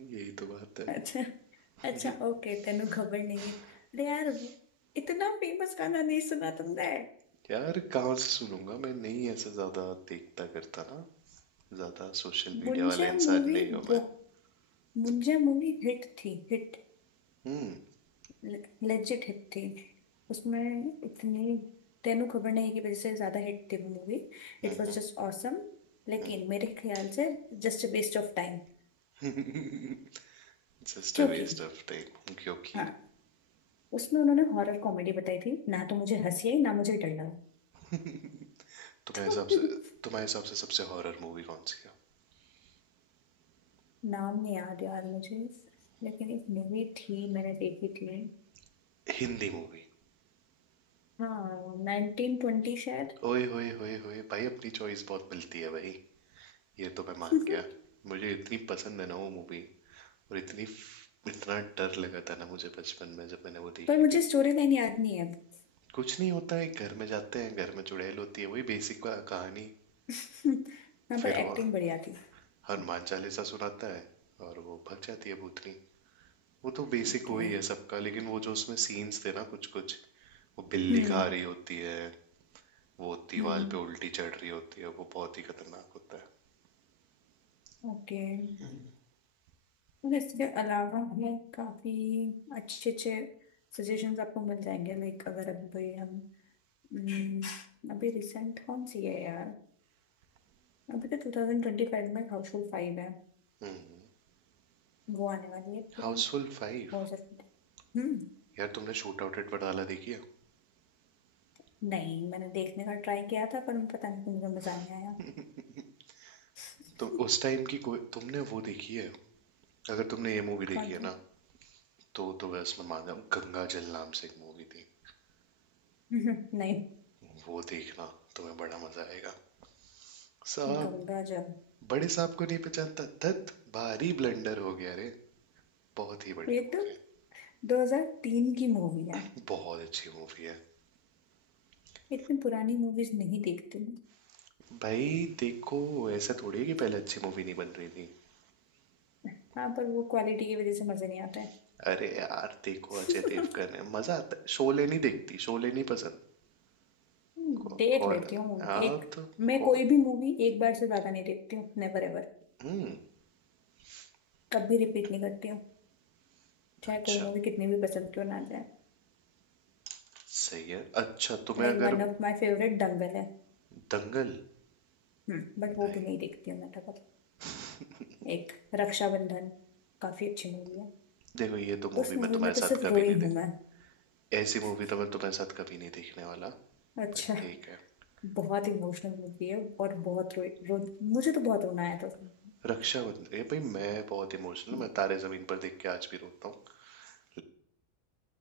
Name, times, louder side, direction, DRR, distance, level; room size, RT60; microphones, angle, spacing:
voice 1, 0.0-0.9 1.8-2.2 3.4-3.8 4.4-4.5 7.5-11.1 11.7-14.0 17.4-17.8 24.6-25.0 26.2-26.4 26.9-27.1 29.2-30.5 30.9-32.9 37.8-38.2 38.7-39.7 40.0-41.9 49.1-49.8 53.2-56.0 56.4-57.6 58.0-59.7 59.9-63.9 65.9-69.7 71.2-71.6 72.6-74.0 74.4-75.7 76.6-79.5 79.7-80.0 80.6-82.1 83.0-85.8 86.1-86.3 88.6-88.8 103.6-104.1 105.9-107.0 108.6-110.2 114.6-114.9 115.2-115.3 116.2-116.4 117.0-119.2 119.8-121.1 122.1-124.8 127.3-129.3 129.9-130.9 131.8-133.4 133.7-135.1 136.0-136.5 139.1-140.6 144.7-148.1 151.8-156.1 158.0-158.2 158.6-159.2 159.6-159.7 162.6-163.0 163.8-164.1 166.8-167.3 169.9-172.0 173.7-174.4 175.8-176.0 177.4-177.8 181.3-183.3 184.3-186.5 187.1-187.8 192.6-196.5 196.8-197.4, right 8 dB, 75° right, 10 dB, 1.2 m, -36 dB
voice 2, 0.9-1.3 1.8-4.5 5.0-7.1 12.5-14.1 14.9-16.7 18.4-19.8 20.3-21.7 22.0-25.7 26.1-28.6 31.1-31.5 32.7-32.9 33.9-37.4 39.3-39.7 44.0-45.5 46.0-48.3 51.2-53.1 57.3-57.6 63.9-65.4 70.1-72.3 77.3-77.6 80.9-81.3 83.4-83.8 87.8-88.9 90.0-93.3 93.7-96.3 96.9-99.6 100.9-103.2 105.1-106.2 106.9-107.2 107.9-108.3 111.8-115.2 116.6-116.7 117.1-117.2 120.7-121.1 126.1-126.9 130.7-131.5 136.5-136.9 137.3-139.3 142.1-144.0 149.2-151.5 152.9-153.5 157.4-158.9 159.4-162.3 164.5-165.6 166.8-168.7 171.6-173.3 175.3-176.9 178.2-179.5 180.0-180.9 182.0-183.6 187.0-187.7 188.2-192.3 194.7-194.9, left 7 dB, 65° left, 9 dB, 0.9 m, -32 dB
9.6 x 8.0 x 3.2 m, 0.65 s
omnidirectional pair, 1.6 m